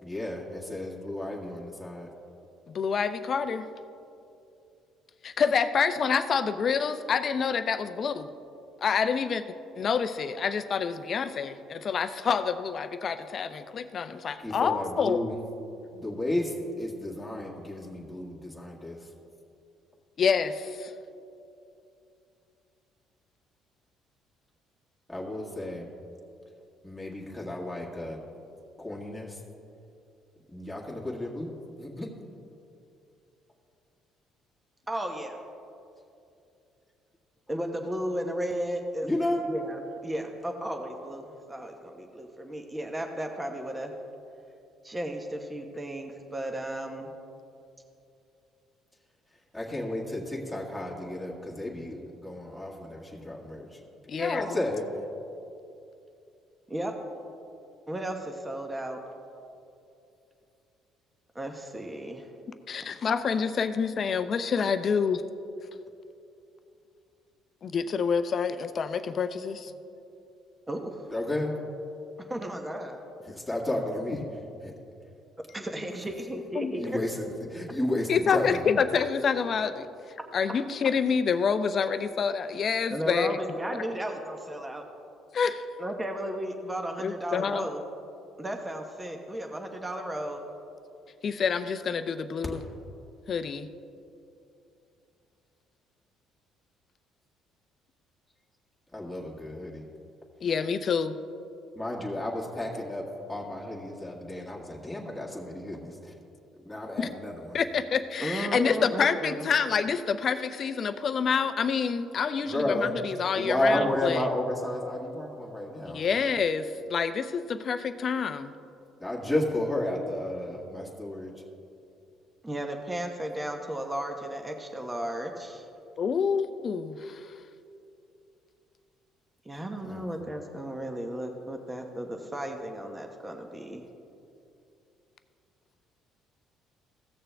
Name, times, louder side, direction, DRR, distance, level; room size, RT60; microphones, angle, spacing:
voice 1, 0.0-2.1 14.4-15.4 15.9-19.0 25.1-25.9 26.8-28.2 28.8-29.4 30.5-31.5 31.8-32.1 39.0-39.4 49.5-53.8 54.1-54.8 71.1-71.5 73.3-74.2 74.6-74.7 76.8-78.6 98.9-99.8 101.8-103.0 103.3-106.1 106.6-107.6 112.4-112.9 113.4-116.0 119.0-121.3 129.8-130.0, left 1 dB, ahead, -4 dB, 1.9 m, -32 dB
voice 2, 2.7-3.7 5.2-8.3 8.8-9.4 9.8-15.2 20.2-20.9 54.1-54.6 62.7-65.2 67.6-69.7 76.5-76.7 78.1-79.9 80.3-83.4 85.3-85.6 87.0-87.7 91.2-92.6 93.3-93.7 100.4-101.2 107.0-107.1 107.5-114.3 115.9-118.5 126.0-127.3, left 6 dB, 50° left, 11 dB, 0.5 m, -27 dB
voice 3, 34.9-35.4 37.5-43.9 44.8-47.1 56.7-56.9 57.9-59.0 61.3-62.3 70.7-71.1 72.2-73.0 75.5-77.0 82.9-84.8 85.8-87.8 88.4-90.4 108.2-109.5 122.4-125.7 129.4-133.8, right 1 dB, 15° right, 4 dB, 1.0 m, -34 dB
16.0 x 6.7 x 3.4 m, 2.7 s
supercardioid pair, 80°, 0 cm